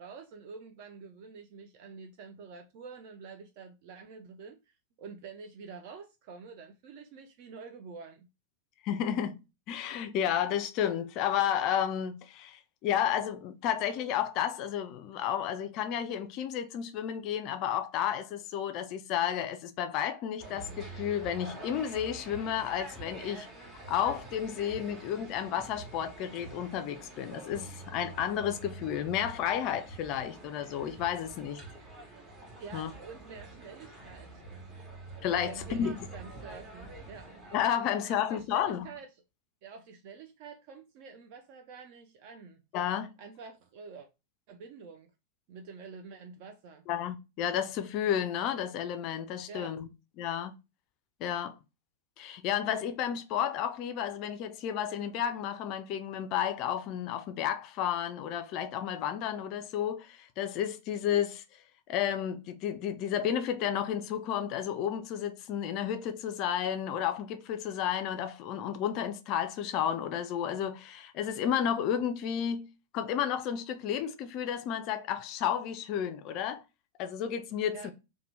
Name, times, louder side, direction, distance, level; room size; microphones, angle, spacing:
voice 1, 0.0-8.3 32.6-34.6 35.4-37.3 37.9-39.1 39.6-42.6 43.2-44.1 44.5-45.1 45.5-46.8 49.5-49.8 77.7-77.9, right 5 dB, 45° right, 0.3 m, -47 dB
voice 2, 8.8-9.4 9.7-23.5 23.9-31.6 32.7-32.9 35.2-36.0 37.5-38.9 42.7-43.1 46.9-49.9 50.2-50.6 51.2-51.6 52.2-61.4 61.9-72.7 72.9-76.6 77.0-77.9, left 9 dB, 40° left, 0.3 m, -32 dB
sound 1, 20.4-37.7, right 2 dB, 25° right, 0.9 m, -46 dB
2.7 x 2.1 x 3.2 m
figure-of-eight pair, 90°, 0 cm